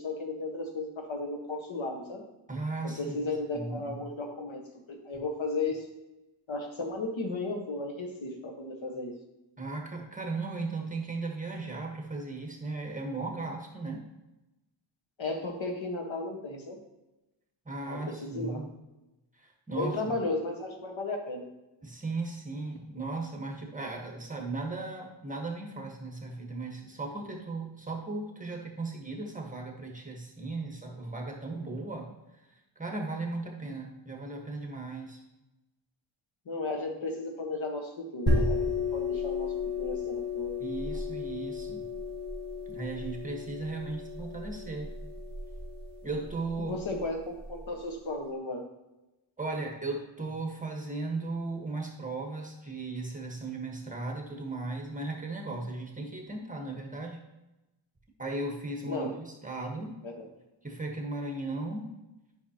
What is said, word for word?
só que ele tem outras coisas para fazer no consulado, sabe? Ah, eu preciso ainda declarar alguns documentos. Aí eu vou fazer isso. Eu acho que semana que vem eu vou lá em Recife para poder fazer isso. Ah, ca- caramba, então tem que ainda viajar para fazer isso, né? É mó gasto, né? É porque aqui em Natal não tem, sabe? Aí eu Ah, preciso ir lá. sim. Meio Nossa, trabalhoso, mas acho que vai valer a pena. sim, sim. Nossa, mas tipo, ah, sabe, nada, nada bem fácil nessa vida, mas só por ter tu, só por tu já ter conseguido essa vaga pra ti assim, essa vaga tão boa, cara, vale muito a pena. Já valeu a pena demais. Não, é, a gente precisa planejar nosso futuro, né? A gente não pode deixar o nosso futuro assim à toa. Isso, isso. Aí a gente precisa realmente se fortalecer. Eu E tô, você, quais como, como estão os seus planos agora? olha, eu tô fazendo umas provas de seleção de mestrado e tudo mais, mas é aquele negócio, a gente tem que tentar, não é verdade? Aí eu fiz uma no meu Não, estado, verdade. que foi aqui no Maranhão.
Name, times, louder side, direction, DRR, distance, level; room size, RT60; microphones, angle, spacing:
voice 1, 0.0-2.2 2.8-4.6 4.9-5.8 6.5-9.1 15.2-16.8 17.9-18.6 19.7-21.5 36.5-39.5 39.8-40.5 46.6-48.6 58.8-59.1 60.0-60.2, left 2 dB, 75° left, 2 dB, 1.4 m, -34 dB
voice 2, 2.5-4.0 9.6-14.1 17.6-18.7 19.4-20.1 21.8-32.1 32.8-35.2 40.6-41.9 42.7-44.9 46.0-46.8 49.4-57.2 58.2-60.0 60.6-61.9, right 3 dB, 15° right, 1 dB, 1.2 m, -36 dB
sound 1, 38.3-47.6, left 3 dB, 55° left, 2.2 m, -33 dB
9.2 x 5.7 x 2.9 m, 0.99 s
wide cardioid pair, 105°, 47 cm